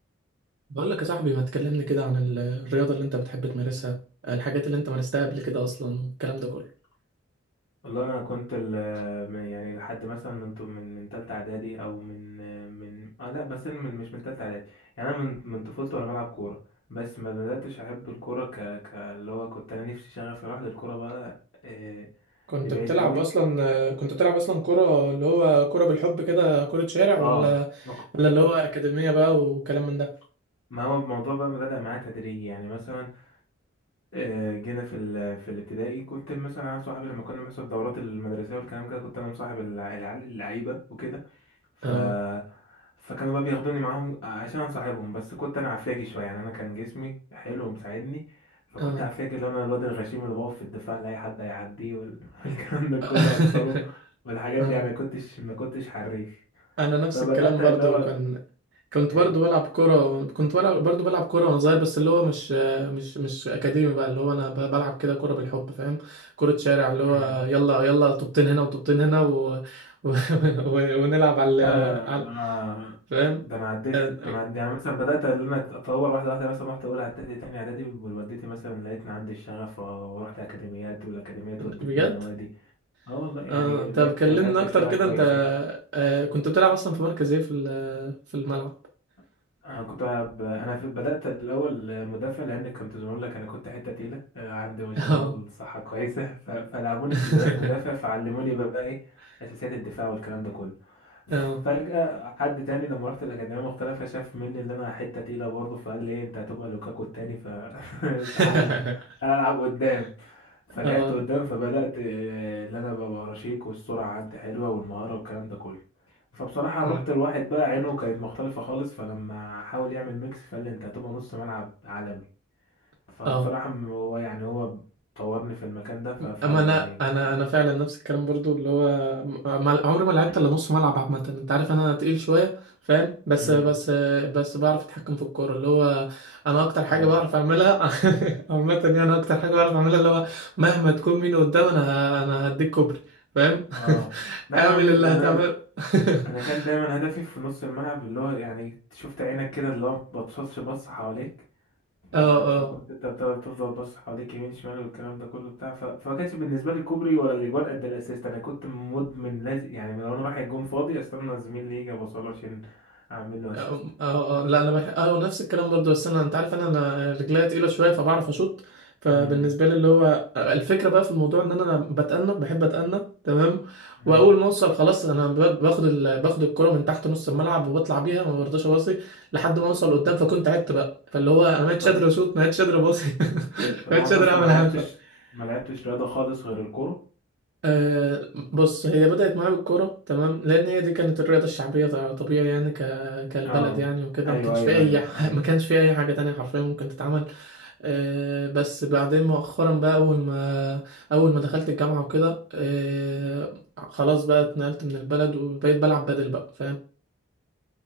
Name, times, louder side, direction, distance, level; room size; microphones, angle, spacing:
voice 1, 0.7-4.0 4.3-6.6 22.5-27.7 28.1-30.1 41.8-42.1 48.8-49.0 53.1-53.6 54.6-54.8 56.8-58.3 58.9-72.2 73.1-73.4 73.9-74.3 81.6-82.2 83.5-88.7 95.0-95.3 97.1-97.7 101.3-101.6 108.2-108.9 110.8-111.1 116.8-117.0 123.2-123.5 126.4-132.6 132.9-143.0 143.4-145.5 145.8-146.7 152.1-152.7 163.5-184.7 187.6-194.4 194.7-203.5 203.8-206.7, right 2 dB, 55° right, 0.4 m, -22 dB
voice 2, 7.8-14.6 15.0-16.6 16.9-21.3 21.6-22.1 22.6-23.2 27.2-27.5 30.7-33.1 34.1-41.2 41.8-48.2 48.8-53.8 54.2-56.4 57.1-58.1 59.1-59.3 67.0-67.3 71.6-72.9 73.5-82.5 83.1-85.4 89.6-98.9 99.4-100.7 101.0-108.8 109.2-115.8 116.3-122.2 123.2-124.8 125.2-127.0 133.3-133.6 136.9-137.1 143.7-144.1 144.5-145.4 146.2-151.3 152.2-152.4 153.0-163.6 169.0-169.4 174.0-174.2 181.8-182.0 183.9-184.8 185.3-186.9 193.4-193.8 194.2-195.3, equal, 80° left, 0.9 m, -31 dB
3.5 x 2.9 x 2.4 m
head